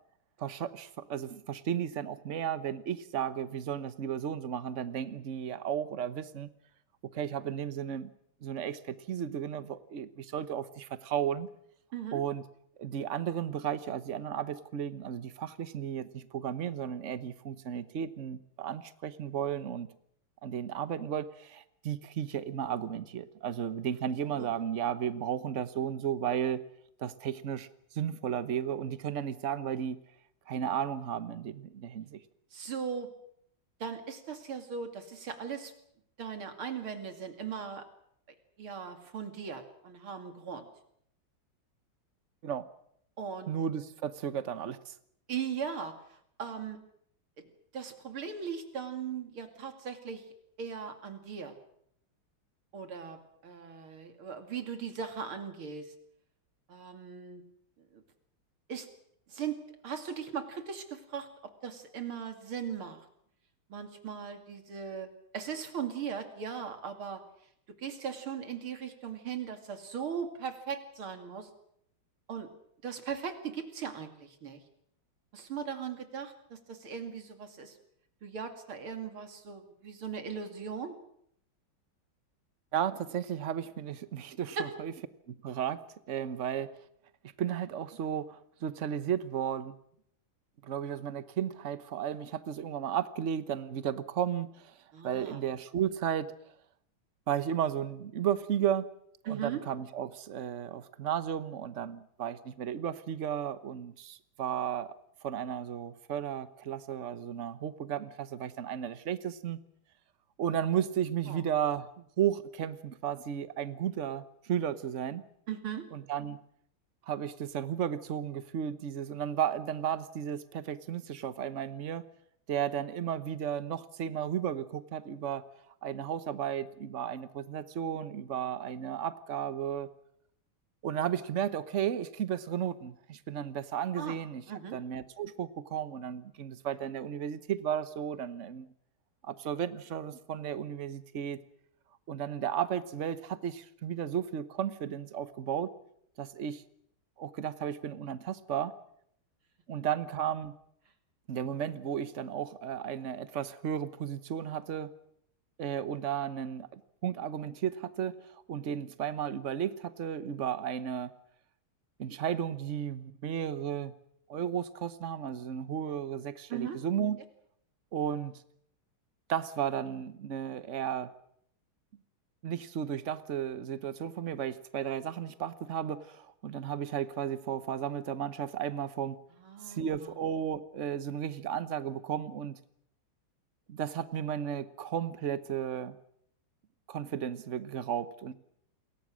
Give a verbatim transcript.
Verscha also, verstehen die es dann auch mehr, wenn ich sage: „Wir sollen das lieber so und so machen“, dann denken die ja auch oder wissen: „Okay, ich habe in dem Sinne so 'ne Expertise drinne, wo ich sollte auf dich vertrauen.“ Mhm. Und die anderen Bereiche, also die anderen Arbeitskollegen, also die Fachlichen, die jetzt nicht programmieren, sondern eher die Funktionalitäten ansprechen wollen und an denen arbeiten wollen, die kriege ich ja immer argumentiert. Also, denen kann ich immer Mhm. sagen: „Ja, wir brauchen das so und so, weil das technisch sinnvoller wäre.“ Und die können dann nicht sagen, weil die keine Ahnung haben in dem in der Hinsicht. So, dann ist das ja so das ist ja alles deine Einwände sind immer, äh, ja, fundiert und haben Grund. Genau. Und Nur das verzögert dann alles. ja, ähm, äh, das Problem liegt dann ja tatsächlich eher an dir oder, äh, w wie du die Sache angehst. Ähm, ist sind hast du dich mal kritisch gefragt, ob das immer Sinn macht? Manchmal diese es ist fundiert, ja, aber du gehst ja schon in die Richtung hin, dass das so perfekt sein muss und das Perfekte gibt's ja eigentlich nicht. Hast du mal daran gedacht, dass das irgendwie so was ist du jagst da irgendwas so wie so 'ne Illusion? Ja, tatsächlich habe ich mir das mich das schon häufig gefragt, ähm, weil ich bin halt auch so sozialisiert worden, glaube ich, aus meiner Kindheit vor allem. Ich habe das irgendwann mal abgelegt, dann wieder bekommen, weil in Ah. der Schulzeit war ich immer so 'n Überflieger und dann Mhm. kam ich aufs äh, aufs Gymnasium und dann war ich nicht mehr der Überflieger und war von einer so Förderklasse, also so 'ner hochbegabten Klasse, war ich dann einer der Schlechtesten. Und dann musste ich mich Oh. wieder hochkämpfen, quasi ein guter Schüler zu sein. Mhm. Und dann habe ich das dann rübergezogen gefühlt, dieses und dann war dann war das dieses Perfektionistische auf einmal in mir, der dann immer wieder noch zehnmal rübergeguckt hat über eine Hausarbeit, über eine Präsentation, über eine Abgabe. Und dann habe ich gemerkt: „Okay, ich kriege bessere Noten.“ Ich bin dann besser Ah, angesehen, ich habe dann mhm. mehr Zuspruch bekommen und dann ging das weiter in der Universität war das so, dann im Absolventenstatus von der Universität. Und dann in der Arbeitswelt hatte ich schon wieder so viel Confidence aufgebaut, dass ich auch gedacht habe, ich bin unantastbar. Und dann kam der Moment, wo ich dann auch, äh, eine etwas höhere Position hatte, äh, und da 'nen Punkt argumentiert hatte und den zweimal überlegt hatte über eine Entscheidung, die mehrere Euros kosten haben, also so 'ne höhere sechsstellige Mhm, Summe. okay. Und das war dann 'ne eher nicht so durchdachte Situation von mir, weil ich zwei, drei Sachen nicht beachtet habe. Und dann habe ich halt quasi vor versammelter Mannschaft einmal vom Ah. CFO, äh, so 'ne richtige Ansage bekommen und das hat mir meine komplette Confidence weg geraubt und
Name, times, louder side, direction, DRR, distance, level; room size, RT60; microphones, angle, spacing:
voice 1, 0.4-6.5 7.0-8.1 8.4-11.5 12.1-12.4 12.8-19.9 20.4-26.7 27.0-30.0 30.5-32.2 42.4-42.7 43.5-44.9 82.7-84.9 85.3-86.7 87.4-89.7 90.6-94.8 95.0-96.3 97.3-98.9 99.2-104.9 105.2-109.6 110.4-115.2 115.9-116.4 117.1-122.0 122.5-125.4 125.8-129.9 130.8-134.4 134.7-138.7 139.2-141.4 142.1-145.7 146.2-146.6 147.2-148.7 149.7-150.5 151.3-154.9 155.6-161.1 162.0-164.0 164.3-167.2 167.9-168.4 169.3-171.1 172.4-179.2 179.6-182.6 183.7-185.9 186.9-188.3, right 9 dB, 45° right, 14 dB, 1.1 m, -34 dB
voice 2, 11.9-12.2 24.3-24.6 32.5-33.1 33.8-35.7 36.2-37.9 38.6-40.7 43.2-43.5 45.3-46.0 46.4-46.8 47.4-47.5 47.7-50.3 50.6-51.6 52.7-55.9 56.7-57.4 57.8-58.0 58.7-58.9 59.3-63.0 63.7-65.1 65.3-67.2 67.8-71.5 72.3-72.5 72.8-74.6 75.3-77.8 78.2-81.0 84.6-84.7 94.9-95.4 99.3-99.6 111.3-111.4 115.5-115.9 134.0-134.2 134.5-134.8 166.5-166.8 179.4-180.1, right 7 dB, 80° right, 7 dB, 3.3 m, -38 dB
28.0 x 22.0 x 6.4 m, 0.71 s
omnidirectional pair, 2.3 m